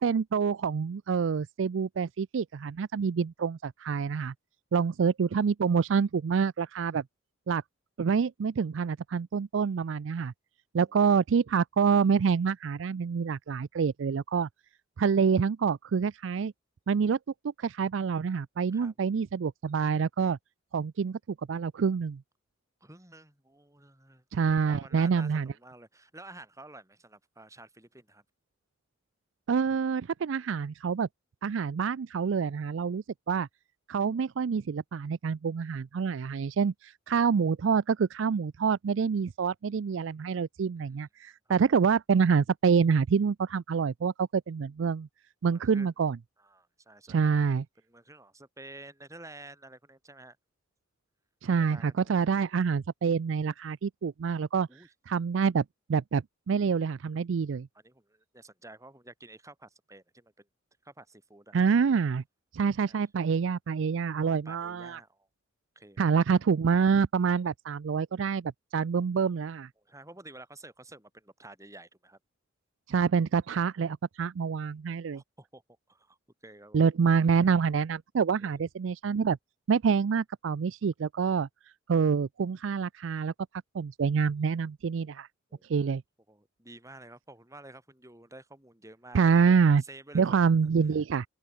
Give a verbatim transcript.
เป็นโปรของเอ่อเซบูแปซิฟิกอะค่ะน่าจะมีบินตรงจากไทยนะคะลองเซิร์ชดูถ้ามีโปรโมชั่นถูกมากราคาแบบหลักไม่ไม่ถึงพันอาจจะพันต้นๆประมาณเนี้ยค่ะแล้วก็ที่พักก็ไม่แพงมากหาได้มันมีหลากหลายเกรดเลยแล้วก็ทะเลทั้งเกาะคือคล้ายๆมันมีรถตุ๊กๆคล้ายๆบ้านเรานะคะไปนู่นไปครับนี่สะดวกสบายแล้วก็ของกินก็ถูกกว่าบ้านเราครึ่งหนึ่งครึ่งหนึ่งโอ้เออใช่ฟังมันแนะน่าน่านำนะคะ สนุกมากเลยแล้วอาหารเขาอร่อยไหมสำหรับอ่าชาวฟิลิปปินส์ครับเออถ้าเป็นอาหารเขาแบบอาหารบ้านเขาเลยนะคะเรารู้สึกว่าเขาไม่ค่อยมีศิลปะในการปรุงอาหารเท่าไหร่อะค่ะอย่างเช่นข้าวหมูทอดก็คือข้าวหมูทอดไม่ได้มีซอสไม่ได้มีอะไรมาให้เราจิ้มอะไรเงี้ยแต่ถ้าเกิดว่าเป็นอาหารสเปนนะคะที่นู่นเขาทำอร่อยเพราะว่าเขาเคยเป็นเหมือนเมืองเมืองขึ้นเมืองขึ้นมาก่อนอ่าใช่ส่วนใช่ ใหญ่เป็นเป็นเมืองขึ้นของสเปนเนเธอร์แลนด์อะไรพวกนี้ใช่ไหมฮะใช่ก็ได้ค่ะก็จะได้อาหารสเปนในราคาที่ถูกมากแล้วก็อุ้ยทำได้แบบแบบแบบไม่เลวเลยค่ะทำได้ดีเลยอันนี้ผมอยากสนใจเพราะว่าผมอยากกินไอ้ข้าวผัดสเปนอะที่มันเป็นข้าวผัดซีฟู้ดอ่ะอ่าใช่ใช่ใช่ใช่ปาเอญ่าปาเอญ่าออ๋อร่อยมาปาเอย่าก อ๋อโอเคค่ะราคาถูกมากประมาณแบบสามร้อยก็ได้แบบจานเบิ่มๆแล้วค่ะโอ้ใช่เพราะปกติเวลาเขาเสิร์ฟเขาเสิร์ฟมาเป็นแบบถาดใหญ่ๆถูกไหมครับใช่เป็นกระทะเลยเอากระทะมาวางให้เลยโอ้โหโอเคครับผมเลิศมากแนะนำค่ะแนะนำถ้าเกิดว่าหา destination ที่แบบไม่แพงมากกระเป๋าไม่ฉีกแล้วก็เออคุ้มค่าราคาแล้วก็พักผ่อนสวยงามแนะนำที่นี่นะคะโอโอ้เคเลยโอ้โหดีมากเลยครับขอบคุณมากเลยครับคุณยูได้ข้อมูลเยอะมากค่เดี๋ยวผมเซฟะไว้เลยผม ด้วยความยินดีค่ะ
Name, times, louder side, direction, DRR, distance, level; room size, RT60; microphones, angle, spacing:
voice 1, 0.0-4.3 4.7-7.0 7.5-7.6 8.0-10.3 10.7-14.5 15.0-16.5 16.9-17.2 17.6-20.4 20.7-21.2 21.5-22.2 24.3-25.5 29.5-31.1 31.4-33.5 33.9-45.1 45.4-46.2 47.1-47.7 51.4-54.7 55.1-55.6 55.9-57.7 61.5-62.2 62.5-65.0 66.0-69.7 72.9-75.2 76.7-79.4 79.7-81.5 81.9-83.3 83.7-85.3 85.7-86.0 89.1-89.8 90.1-91.3, right 6 dB, 65° right, 0.4 m, -27 dB
voice 2, 10.8-11.2 18.7-18.9 22.8-28.2 41.5-41.7 45.5-45.9 46.4-47.4 47.9-50.4 51.4-52.3 54.7-54.9 57.8-60.5 60.8-61.6 62.8-63.0 64.2-65.3 65.7-66.1 69.8-72.2 75.1-75.6 75.9-76.2 76.4-76.8 78.4-78.6 85.5-85.9 86.3-89.5 89.8-90.4, right 2 dB, 15° right, 8.0 m, -51 dB
open air
head